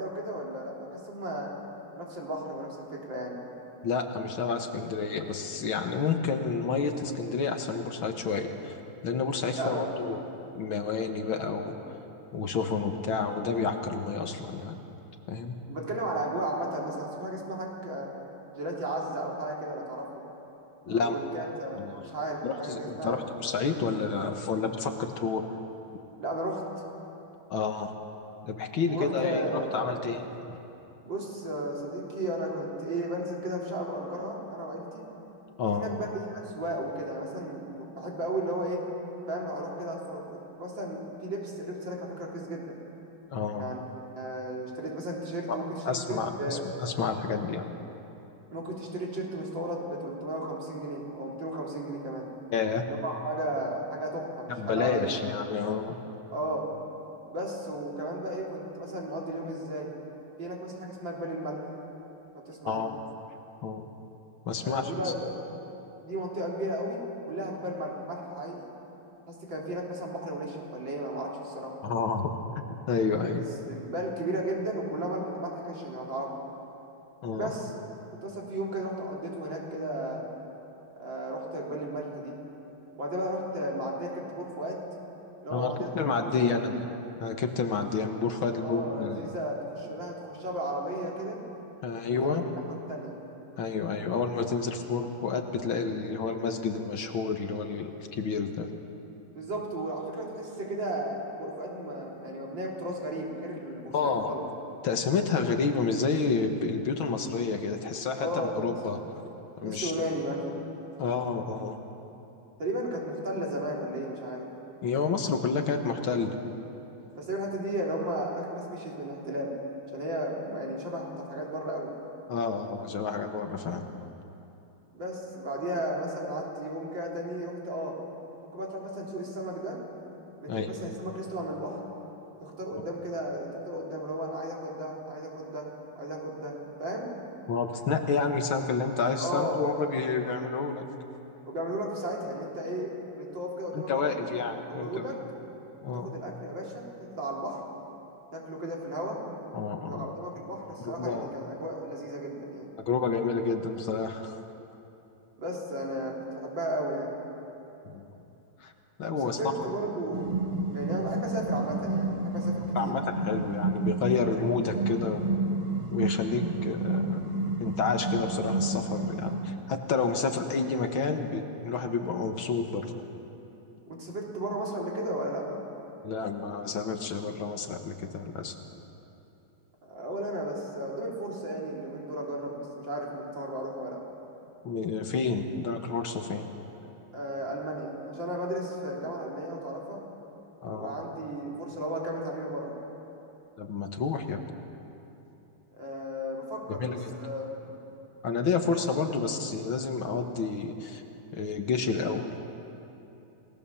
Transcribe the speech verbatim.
كده ولا بحس هما نفس البحر ونفس الفكرة يعني؟ لا مش تبع اسكندرية، بس يعني ممكن مية اسكندرية أحسن من بورسعيد شوية، لأن بورسعيد فيها لا برضه مواني بقى و- وسفن وبتاع، وده بيعكر المية أصلا يعني. فاهم؟ بتكلم على أجواء عامة، مثلا في حاجة اسمها حاجة جيلاتي عزة أو حاجة كده لو تعرفه، لا أو الكات، مش عارف رحت حاجة كده انت اسمها. رحت بورسعيد ولا ولا بتفكر تروح؟ لا أنا رحت. اه. طب احكي لي ورحت. كده، ايه رحت عملت ايه؟ بص يا صديقي، أنا كنت إيه بنزل كده في شقة بأجرها أنا وعيلتي. وفي هناك اه. بقى إيه أسواق وكده، مثلا بحب أوي اللي هو إيه، فاهم، أروح كده أتفرج مثلا في لبس لبس هناك على فكرة رخيص جدا. اه. يعني آه، اشتريت مثلا تيشيرت، ممكن تشتري تيشيرت اسمع اسمع ب اسمع الحاجات دي يعني. ممكن تشتري تيشيرت مستورد ب ثلاثمائة وخمسين جنيه او مئتين وخمسين جنيه كمان. ايه. اللي هو حاجه حاجه تحفه، مش كان حاجه عاديه بلاش يعني. يعني اه. اه. بس وكمان بقى ايه، كنت مثلا مقضي اليوم ازاي، في هناك مثلا حاجه اسمها جبال الملح، لو تسمع اه. عنها. اه. ما آه، اسمعش دي بس. بقى دي منطقه كبيره قوي كلها جبال ملح، ملح حقيقي. بس كان في هناك مثلا بحر ونشف ولا ايه، ما اعرفش الصراحه. اه. ايوه ايوه. بس جبال كبيره جدا وكلها ملح ملح خشن لو تعرفها. اه. بس كنت مثلا في يوم كده رحت قضيته هناك كده. آه، رحت جبال الملح دي. وبعدين بقى رحت المعديه، ركبت بور فؤاد، اللي هو اه المعديه ركبت الكهربائيه المعدية انا دي. دي. انا ركبت المعدية من بور فؤاد لبور. اه لذيذه، تخش لها تخشها بالعربيه كده ايوه وتوديك الناحيه التانيه. ايوه ايوه. اول ما تنزل في بور فؤاد بتلاقي اللي هو المسجد المشهور اللي هو الكبير ده. بالظبط. وعلى فكره تحس كده بور فؤاد م- يعني مبنيه بتراث غريب غير بورسعيد اه. خالص. تقسيمتها غريبة، مش زي البيوت المصرية كده، تحسها حتة من اه تحس أوروبا. تحس مش. يوناني مثلا. اه. اه. تقريبا كانت محتله زمان ولا ايه، مش عارف. هي مصر كلها كانت محتلة. بس تقريبا الحته دي اللي هم اخر ناس مشيت من الاحتلال، عشان هي يعني شبه بتاعت حاجات بره قوي. اه اه شبه حاجات بره فعلا. بس بعديها مثلا قعدت يوم كده تاني، رحت اه ممكن بقى تروح مثلا سوق السمك ده، بتجيب ايوه. مثلا السمك لسه طالع من البحر، تختار قدام كده، تختار قدام اللي هو انا عايز اخد ده، عايز اخد ده، عايز اخد ده، فاهم. هو بتنقي يعني السمك اللي انت عايز تاخده اه. وهم بي- بيعملوه لك. وبيعملوا لك في ساعتها يعني، انت ايه بتقف كده قدام انت الراجل واقف يعني وانت يعملوا ب... لك، اه. وتاخد الاكل يا باشا، تطلع على البحر، تاكله كده في الهواء، اه. اه. على قدامك البحر. الصراحه يعني تجربة. كانت اجواء لذيذه جدا يعني. تجربة جميلة جدا بصراحة. بس انا كنت بحبها قوي يعني. لا هو وسافرت السفر. برضو، يعني انا بحب اسافر عامه، يعني بحب اسافر كتير. عامة حلو يعني، بيغير مودك كده ويخليك آه، انتعاش كده بصراحة السفر يعني. حتى لو مسافر أي مكان بي... الواحد بيبقى مبسوط برضه. وانت سافرت بره مصر قبل كده ولا لا؟ لا ما سافرتش بره مصر قبل كده للأسف. ولا انا، بس قدامي الفرصه يعني اليومين دول اجرب، بس مش عارف ممكن سفر بروح ولا لا. م- فين قدامك الفرصة فين؟ آه، المانيا، عشان انا بدرس في الجامعه الالمانيه لو تعرفها. اه. وعندي فرصه لو هو اكمل تعليمي بره. طب ما تروح يا ابني. أه بفكر جميلة بس جدا. أه. أنا ليا فرصة برضه بس لازم أودي آه، جيشي الأول.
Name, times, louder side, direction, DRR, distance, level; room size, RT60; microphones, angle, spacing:
voice 1, 0.0-1.5 2.0-3.4 9.6-10.0 15.7-18.1 18.5-20.2 20.9-23.2 26.2-26.6 28.9-30.0 31.0-35.1 35.7-38.8 39.3-42.8 43.6-43.8 44.2-46.6 48.5-52.3 52.9-55.1 56.3-56.7 57.3-59.9 60.4-61.7 62.5-62.8 64.6-65.3 66.0-68.7 69.3-71.7 73.3-76.3 77.3-77.8 78.1-80.3 81.0-82.4 83.0-84.9 85.4-85.9 86.2-86.6 88.6-91.4 92.1-92.4 92.9-93.2 99.3-104.4 108.2-109.1 109.6-110.6 112.6-114.5 117.2-119.5 119.9-121.9 124.9-128.0 128.4-129.8 130.4-131.8 132.4-135.7 136.0-137.1 139.2-139.6 141.5-144.2 144.7-145.2 145.9-147.6 148.3-149.2 149.8-152.7 155.4-157.1 159.1-160.4 160.7-163.0 173.9-175.6 179.8-184.0 187.1-190.0 190.7-192.8 195.8-197.7, right 1 dB, 60° right, -2 dB, 4.0 m, -34 dB
voice 2, 3.8-8.8 9.0-10.2 10.5-12.0 12.3-14.8 15.3-15.6 20.9-21.2 21.8-22.0 22.4-25.6 27.5-27.9 28.4-30.6 35.6-36.0 43.3-43.6 45.5-45.6 45.9-47.7 52.5-52.9 54.5-56.0 62.7-63.0 63.6-63.9 64.5-65.1 71.8-73.5 77.2-77.5 85.5-86.9 87.2-89.3 91.8-92.4 93.6-98.7 103.9-104.3 104.8-109.0 109.6-110.1 111.0-111.8 114.8-116.4 122.3-123.8 130.5-130.7 137.5-140.9 143.7-145.1 145.8-146.1 149.5-150.1 150.8-151.3 152.9-154.4 157.8-158.0 158.6-158.7 159.0-159.4 162.8-165.3 165.9-167.2 167.6-172.9 176.0-178.6 184.6-186.5 190.6-190.9 193.6-194.4 196.7-197.2 198.2-201.0 201.3-202.3, left 5 dB, 70° left, 5 dB, 2.1 m, -30 dB
sound 1, 160.1-169.5, right 2 dB, 25° right, 1.2 m, -30 dB
28.0 x 18.5 x 7.2 m, 2.9 s
omnidirectional pair, 2.3 m